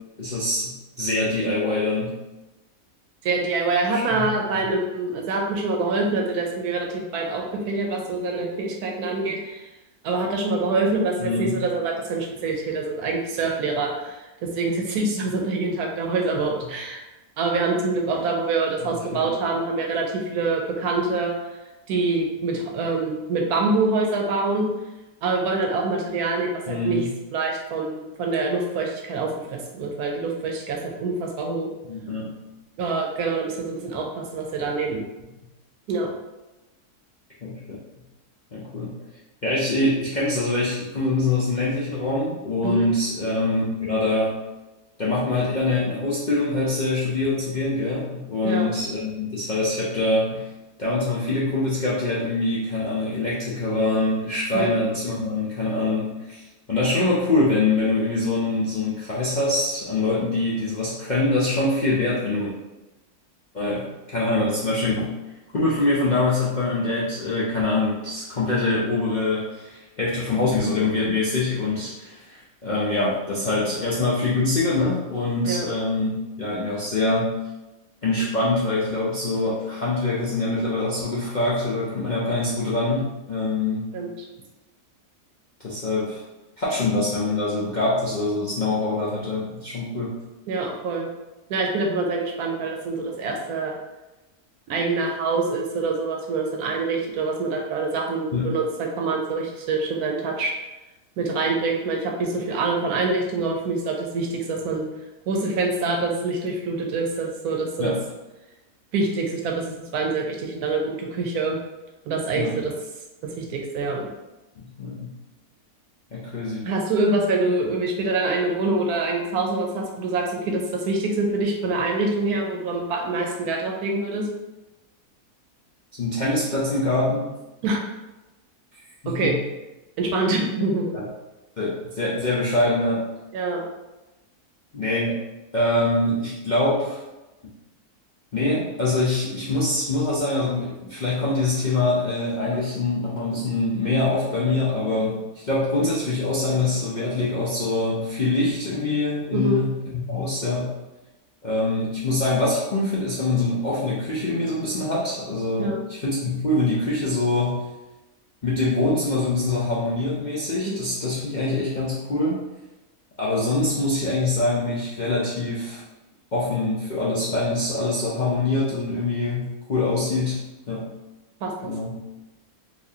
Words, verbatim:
ist das sehr D I Y dann? Sehr D I Y. Er hat mal bei einem, also hat mir schon mal geholfen, also der ist irgendwie relativ breit aufgefächert, was so seine Fähigkeiten angeht. Aber hat er schon mal geholfen, aber es ist jetzt nicht so, dass er sagt, das ist seine Spezialität, das ist eigentlich Surflehrer. Deswegen ist jetzt nicht so, dass er jeden Tag da Häuser baut. Aber wir haben zum Glück auch da, wo wir das Haus gebaut haben, haben wir relativ viele Bekannte, die mit, ähm, mit Bambuhäuser bauen. Aber wir wollen halt auch Material nehmen, was halt mhm. nicht so leicht von, von der Luftfeuchtigkeit aufgefressen wird, weil die Luftfeuchtigkeit ist halt unfassbar hoch. Mhm. Ja, genau, da müssen wir so ein bisschen aufpassen, was wir da nehmen. Ja. Okay. Ja, cool. Ja, ich, ich kenne es, also ich komme ein bisschen aus dem ländlichen Raum und mhm. ähm, genau, da, da macht man halt eher eine, eine Ausbildung, als äh, studieren zu gehen, gell? Und ja. äh, das heißt, ich habe da damals mal viele Kumpels gehabt, die halt irgendwie, keine Ahnung, Elektriker waren, Steiner zu machen, keine Ahnung. Und das ist schon immer cool, wenn, wenn du irgendwie so einen, so einen Kreis hast an Leuten, die, die sowas können, das ist schon viel wert, wenn du, weil, keine Ahnung, das ist zum Beispiel ein Kumpel von mir von damals hat bei meinem Dad, äh, keine Ahnung, das komplette obere Hälfte vom Haus so renoviert mäßig und ähm, ja, das ist halt erstmal viel günstiger, ne? Und ja, ähm, ja, auch sehr entspannt, weil ich glaube, so Handwerker sind ja mittlerweile auch so gefragt, da kommt man ja auch gar nicht so gut ran. Ähm, deshalb hat schon was, wenn man da so begabt ist oder so das Know-how da hatte. Das ist schon cool. Ja, voll. Ja, ich bin immer sehr gespannt, weil das dann so das erste eigene Haus ist oder sowas, wie man das dann einrichtet oder was man dann für alle Sachen ja. benutzt. Dann kann man so richtig schön seinen Touch mit reinbringen. Ich meine, ich habe nicht so viel Ahnung von Einrichtungen, aber für mich ist auch das Wichtigste, dass man große Fenster hat, dass es nicht durchflutet ist. Das ist so das, so ja. das Wichtigste. Ich glaube, das ist das beiden sehr wichtig. Und dann eine gute Küche. Und das ist eigentlich ja. so das, das Wichtigste, ja. Ja, crazy. Hast du irgendwas, wenn du irgendwie später deine eigene Wohnung oder ein eigenes Haus oder was hast, wo du sagst, okay, das ist das Wichtigste für dich von der Einrichtung her, wo du am meisten Wert drauf legen würdest? So ein Tennisplatz im Garten. Okay, entspannt. Ja. Sehr, sehr bescheiden, ne? Ja. Nee, ähm, ich glaube, nee, also ich, ich muss, muss auch sagen, also vielleicht kommt dieses Thema äh, Einrichten nochmal ein bisschen mehr auf bei mir, aber ich glaube grundsätzlich würde ich auch sagen, dass ich so Wert lege auf so viel Licht irgendwie im, mhm. im Haus, ja. Ähm, ich muss sagen, was ich cool finde, ist, wenn man so eine offene Küche irgendwie so ein bisschen hat. Also ja. ich finde es cool, wenn die Küche so mit dem Wohnzimmer so ein bisschen so harmoniert mäßig. Das, das finde ich eigentlich echt ganz cool. Aber sonst muss ich eigentlich sagen, bin ich relativ offen für alles, wenn es alles so harmoniert und irgendwie cool aussieht. Ja. Passt das. Genau.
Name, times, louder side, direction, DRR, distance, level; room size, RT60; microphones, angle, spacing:
voice 1, 0.2-2.2 3.9-4.3 4.6-4.7 11.2-11.6 18.8-19.2 26.7-27.1 31.8-32.4 37.4-37.6 38.5-39.0 39.4-44.4 45.0-50.5 50.8-62.5 63.5-65.1 65.5-77.4 78.0-83.9 85.6-86.2 86.6-90.2 98.3-98.5 107.8-108.0 112.3-112.6 114.6-115.1 116.1-116.7 126.0-127.3 129.0-129.4 130.9-131.0 131.6-133.0 134.7-135.1 135.5-137.0 138.3-150.8 151.4-157.7 158.4-162.4 163.2-165.8 166.3-170.4 170.7-170.9 171.6-172.0, left 2 dB, 55° left, -8 dB, 0.5 m, -24 dB
voice 2, 3.2-9.7 10.0-17.0 17.4-21.3 21.9-24.7 25.2-27.0 27.3-31.7 32.8-35.0 35.9-36.1 42.6-42.9 48.4-48.7 54.5-54.7 75.4-75.7 83.9-84.1 90.5-91.1 91.5-93.8 94.7-100.5 101.2-104.9 105.3-107.9 108.9-111.6 112.1-112.7 113.4-114.0 116.6-124.3 127.6-127.8 129.1-129.3 130.0-130.9 133.3-133.6 149.3-149.6 155.6-155.8 160.7-160.8 171.4-171.7, right 3 dB, 80° right, 1 dB, 1.1 m, -25 dB
4.2 x 2.6 x 2.7 m, 1.0 s
omnidirectional pair, 1.6 m